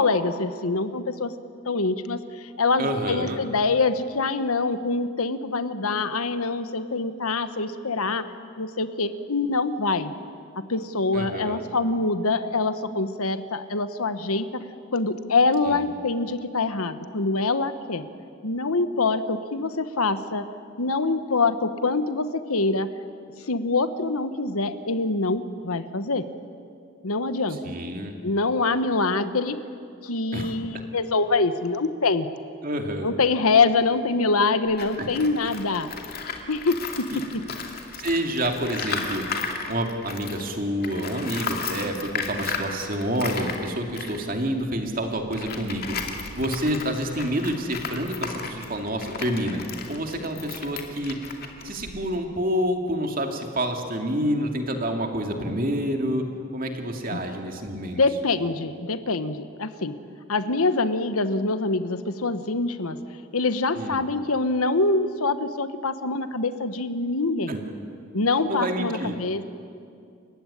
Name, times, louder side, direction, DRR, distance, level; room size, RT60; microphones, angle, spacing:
voice 1, 0.0-1.3 1.6-8.2 8.6-10.1 10.7-14.6 14.9-18.0 18.4-20.4 20.8-22.9 23.5-26.3 27.0-27.6 28.2-29.6 30.0-32.3 33.0-35.9 36.5-37.2 57.1-57.2 57.9-59.9 60.3-63.0 63.3-67.6 68.1-69.4, left 3 dB, 85° left, 11 dB, 1.2 m, -25 dB
voice 2, 2.8-3.4 11.1-11.6 15.7-15.9 27.6-28.1 30.3-30.8 32.6-33.1 35.0-35.1 37.1-37.2 38.0-39.3 39.7-51.4 51.6-56.2 56.5-58.0 63.7-64.0 67.5-67.6 68.5-69.2, equal, 40° right, 3 dB, 2.5 m, -28 dB
Tools, 34.7-40.5 40.8-52.3, left 4 dB, 45° left, 2.4 m, -35 dB
28.5 x 16.0 x 10.0 m, 2.5 s
head